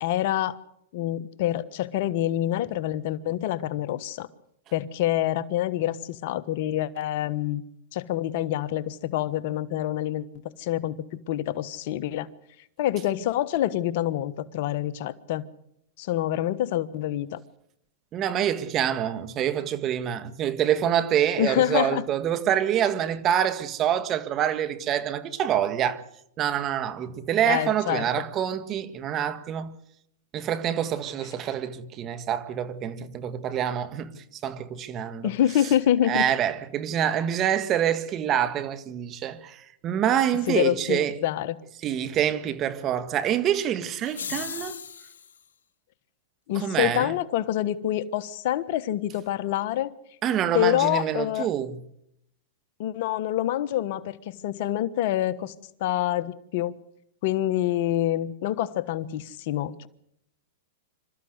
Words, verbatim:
Era, mhmm, per cercare di eliminare prevalentemente la carne rossa, perché era piena di grassi saturi, ehm, cercavo di tagliarle queste cose per mantenere un'alimentazione quanto più pulita possibile. Poi capito, i social ti aiutano molto a trovare ricette. Sono veramente salvavita. No, ma io ti chiamo, cioè io faccio prima, io telefono a te e ho risolto. Devo stare lì a smanettare sui social, trovare le ricette, ma chi c'ha voglia? No, no, no, no, no, io ti Eh, telefono, tu me la certo. racconti in un attimo. Nel frattempo sto facendo saltare le zucchine, sappilo, perché nel frattempo che parliamo sto anche cucinando. Eh beh, perché bisogna, eh, bisogna essere skillate, come si dice. Ma Si deve invece, ottimizzare. sì, i tempi per forza. E invece il seitan, Il seitan com'è? è qualcosa di cui ho sempre sentito parlare, Ah, non lo mangi però nemmeno tu? eh, no, non lo mangio, ma perché essenzialmente costa di più, quindi non costa tantissimo.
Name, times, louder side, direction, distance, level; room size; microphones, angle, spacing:
voice 1, 0.0-0.6 0.9-4.3 4.7-7.6 7.9-10.3 10.6-12.3 12.8-15.4 16.0-17.4 21.4-22.0 27.4-28.1 35.2-36.3 40.5-41.6 46.5-49.9 50.5-51.5 52.8-55.5 55.8-56.7 57.2-59.9, left 12 dB, 55° left, 1.3 m, -26 dB
voice 2, 18.1-26.0 26.4-29.7 30.3-34.1 34.4-35.3 36.1-41.1 41.8-44.8 46.6-47.1 50.2-51.8, right 10 dB, 30° right, 1.7 m, -26 dB
sound 1, 44.0-45.4, left 7 dB, 85° left, 1.3 m, -37 dB
26.5 x 14.0 x 8.1 m
hypercardioid pair, 125°, 0 cm